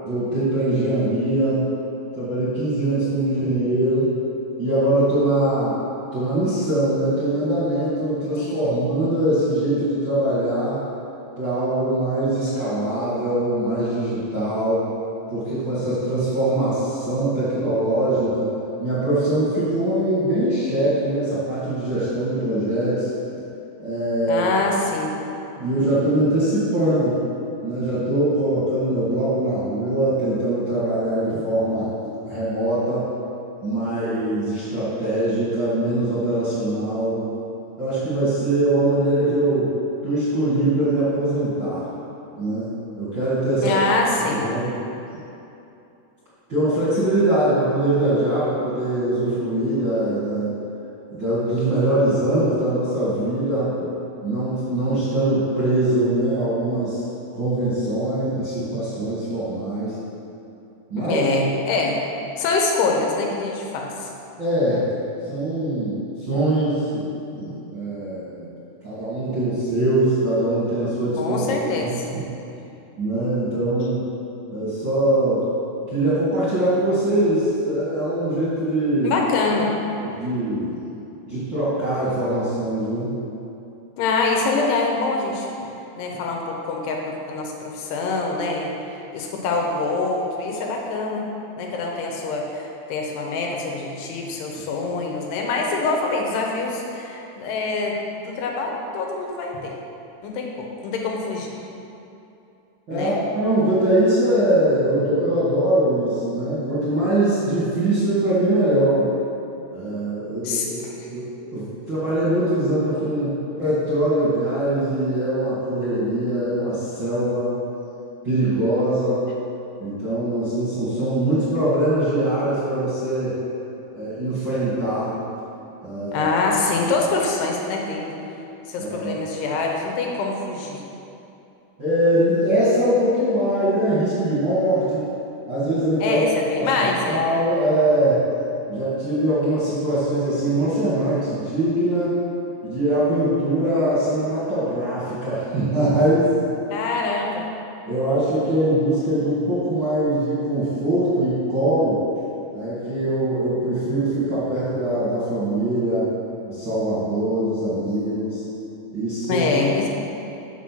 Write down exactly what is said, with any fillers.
Voltei para engenharia, trabalhei quinze anos como engenheiro e agora estou na, tô na missão, né? Estou em andamento, transformando esse jeito de trabalhar para algo mais escalável, mais digital, porque com essa transformação tecnológica, minha profissão ficou em, bem em xeque, né? Essa parte de gestão de projetos. Ah, sim. E eu já estou me antecipando, né? Já estou colocando meu bloco na rua, tentando trabalhar de forma remota, mais estratégica, menos operacional. Eu acho que vai ser uma maneira que eu, que eu escolhi para me aposentar, né? Eu quero ter essa Ah, sim. flexibilidade, ter uma flexibilidade para poder viajar, para poder usufruir da, da, da- dos melhores anos da nossa vida, não, não estando preso, né, a algumas convenções e situações formais. Mas É, é. São escolhas, né, que a gente faz. é, são sonhos, é, cada um tem os seus, cada um tem a sua Com certeza. disposição, né? Então, é só queria compartilhar com vocês. É, é um jeito de, Bacana. de, de trocar informações, né? Ah, isso é legal, é bom a gente, né, falar um pouco como que é a prof- a nossa profissão, né, escutar um do outro, isso é bacana, né, cada um tem a sua, tem a sua meta, seu objetivo, seus sonhos, né, mas igual eu falei, desafios é, do trabalho todo mundo vai ter, não tem como, não tem como fugir, É, né, não, quanto a isso, é, eu, tô- eu adoro isso, né? Quanto mais difícil, para mim, melhor. S- Eu trabalhei muitos anos com petróleo e gás e é uma correria, é uma selva perigosa. Então, assim, são, são muitos problemas diários para você eh, enfrentar. ah, sim, todas as profissões, né, têm seus problemas diários, não tem como fugir, Eh, essa é um pouquinho mais, né? Risco de morte, às vezes no é, esse é bem mais, é, profissional, é, já tive algumas situações assim emocionantes, dignas de aventura cinematográfica, mas caramba, eu acho que é em busca de um pouco mais de conforto e colo, é que eu, eu prefiro ficar perto da, da família, do Salvador, dos amigos. Isso é,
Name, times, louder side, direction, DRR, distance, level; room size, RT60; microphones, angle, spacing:
voice 1, 0.0-1.6 2.1-4.1 4.6-5.7 6.1-10.8 11.4-14.9 15.3-18.5 18.8-23.1 23.8-24.5 25.6-27.2 27.6-31.9 32.2-33.1 33.6-37.3 37.8-39.7 40.0-41.9 42.4-43.7 44.2-44.7 46.5-50.5 51.1-53.7 54.2-57.0 57.3-59.9 60.9-61.2 64.4-64.8 65.3-67.0 67.3-68.4 68.8-71.5 71.8-72.2 73.0-74.0 74.5-75.4 75.9-79.1 80.0-80.8 81.3-83.1 102.9-109.1 109.7-110.8 111.1-111.3 111.5-113.3 113.6-117.5 118.2-119.3 119.8-123.3 123.9-125.2 125.8-126.3 128.8-129.1 131.8-135.0 135.5-136.2 136.6-138.2 138.7-142.2 142.6-146.3 147.8-152.0 152.5-156.1 156.5-158.4 158.9-159.5, right 1 dB, 50° right, -11 dB, 1.4 m, -22 dB
voice 2, 8.4-8.7 24.3-25.2 43.6-44.4 61.0-62.0 62.4-64.1 71.2-72.1 79.0-79.7 84.0-85.5 86.0-91.3 91.6-99.7 100.2-101.5 102.9-103.2 110.4-111.1 126.1-128.1 128.7-130.8 136.0-137.2 146.7-147.5 159.3-159.9, left 3 dB, 85° left, 0 dB, 3.0 m, -25 dB
6.6 x 6.2 x 6.0 m, 2.8 s
omnidirectional pair, 4.7 m